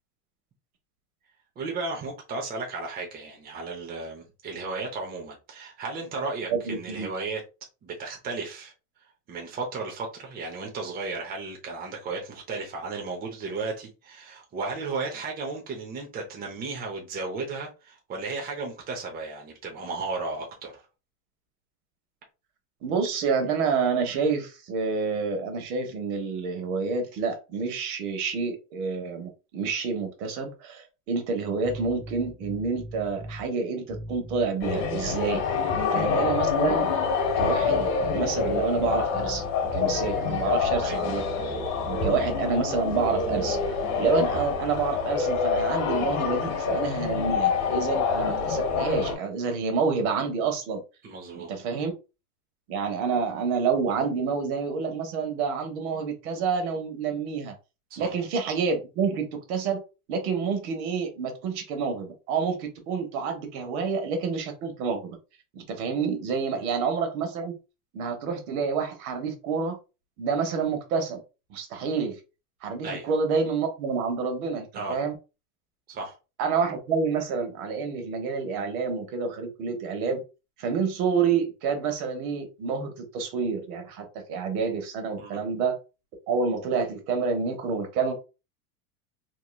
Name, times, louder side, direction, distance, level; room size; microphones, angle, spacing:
voice 1, 1.6-7.4 7.8-8.7 9.3-20.7 35.6-35.7 40.8-41.0 51.0-51.5 57.9-58.1 66.5-66.6 72.8-73.1 74.7-75.0 75.9-76.1 85.2-85.4, right 3 dB, 20° right, 0.7 m, -34 dB
voice 2, 6.5-7.1 22.8-36.9 37.4-37.9 38.1-39.4 39.7-41.5 41.8-43.6 44.0-50.8 51.3-51.9 52.7-57.5 58.0-59.8 60.1-65.2 65.5-67.5 67.9-69.8 70.2-71.2 71.5-72.2 72.6-75.1 76.4-80.2 80.6-85.8 86.3-88.1, right 5 dB, 65° right, 1.0 m, -28 dB
sound 1, 31.6-33.4 33.9-36.5 36.9-39.5 39.9-42.4 42.9-43.5, right 1 dB, 10° left, 0.3 m, -41 dB
sound 2, 34.6-49.2, left 5 dB, 50° left, 1.5 m, -26 dB
3.0 x 2.9 x 2.2 m
supercardioid pair, 145°, 47 cm